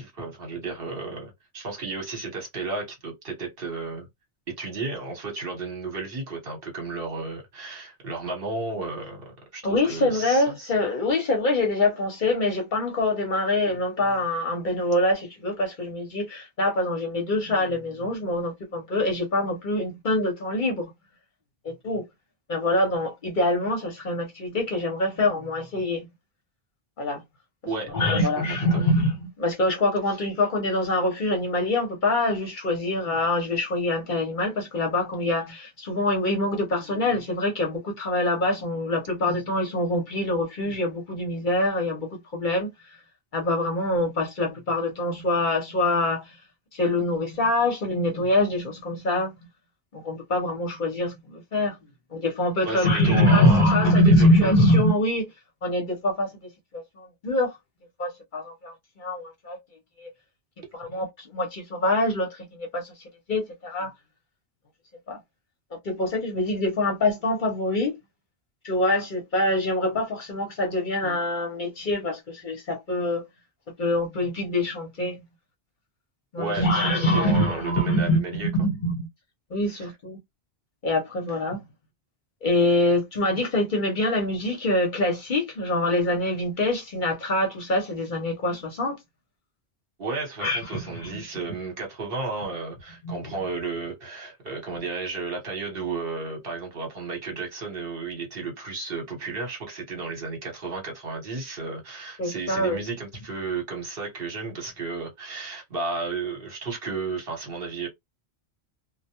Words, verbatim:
quoi. Enfin, je veux dire, euh, je pense qu'il y a aussi cet aspect-là qui doit peut-être être euh, étudié. En soi, tu leur donnes une nouvelle vie, quoi. T'es un peu comme leur euh, leur maman. euh, je trouve Oui, c'est que vrai. c'est- c'est- Oui, c'est vrai, j'ai déjà pensé, mais j'ai pas encore démarré, non pas en, en bénévolat, si tu veux, parce que je me dis, là, par exemple, j'ai mes deux chats à la maison, je m'en occupe un peu, et j'ai pas non plus une tonne de temps libre et tout. Mais voilà, donc, idéalement, ça serait une activité que j'aimerais faire, au moins essayer. Voilà. Parce que, ouais, euh, je voilà. comprends totalement. Parce que je crois que quand une fois qu'on est dans un refuge animalier, on peut pas juste choisir, ah, je vais choisir un tel animal, parce que là-bas, comme il y a souvent, il il manque de personnel, c'est vrai qu'il y a beaucoup de travail là-bas, sont- la plupart du temps, ils sont remplis, le refuge, il y a beaucoup de misère, il y a beaucoup de problèmes. Là-bas, vraiment, on passe la plupart du temps, soit, soit c'est le nourrissage, c'est le nettoyage, des choses comme ça. Donc, on peut pas vraiment choisir ce qu'on veut faire. Donc, des fois, on peut Ouais, être c'est plutôt pris face, un, un face à des bénévolat. situations, oui, on est des fois face à des situations dures. Des fois, c'est par exemple un chien ou un chat qui est, qui est, qui est vraiment moitié sauvage, l'autre qui n'est pas socialisé, et cetera. Donc, je sais pas. Donc, c'est pour ça que je me dis que des fois, un passe-temps favori, tu vois, c'est pas, j'aimerais pas forcément que ça devienne un métier parce que c'est- ça peut, ça peut, on peut vite déchanter. Donc, Ouais, surtout dans euh, le domaine animalier, quoi. oui, surtout. Et après, voilà. Et tu m'as dit que tu aimais bien la musique euh, classique, genre les années vintage, Sinatra, tout ça, c'est des années quoi, soixante. Ouais, soixante, soixante-dix, euh, même quatre-vingts, hein, euh, quand on prend euh, le, euh, comment dirais-je, la période où, euh, par exemple, on va prendre Michael Jackson, euh, où il était le plus euh, populaire, je crois que c'était dans les années quatre-vingts, quatre-vingt-dix. euh, C'est c'est, c'est ça, des oui. musiques un petit peu comme ça que j'aime parce que, bah, euh, je trouve que, enfin, c'est mon avis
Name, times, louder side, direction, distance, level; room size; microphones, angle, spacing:
voice 1, 0.0-4.1 4.5-10.7 27.7-28.5 28.7-28.9 52.6-54.3 76.4-78.5 79.7-79.9 90.0-107.9, right 4 dB, 60° right, 1.2 m, -33 dB
voice 2, 9.6-20.9 21.6-22.1 22.5-26.1 27.0-27.2 27.9-43.0 43.3-46.3 46.7-49.3 49.9-51.8 52.1-55.3 55.6-56.3 56.7-57.5 58.0-59.6 60.0-60.1 60.7-62.9 63.3-63.9 65.1-65.2 65.8-68.0 68.6-73.3 73.8-75.2 76.3-79.1 79.5-80.2 80.8-81.6 82.4-89.0 90.4-91.1 93.0-93.1 102.2-102.8, left 1 dB, 50° left, 0.8 m, -24 dB
2.2 x 2.1 x 2.8 m
omnidirectional pair, 1.1 m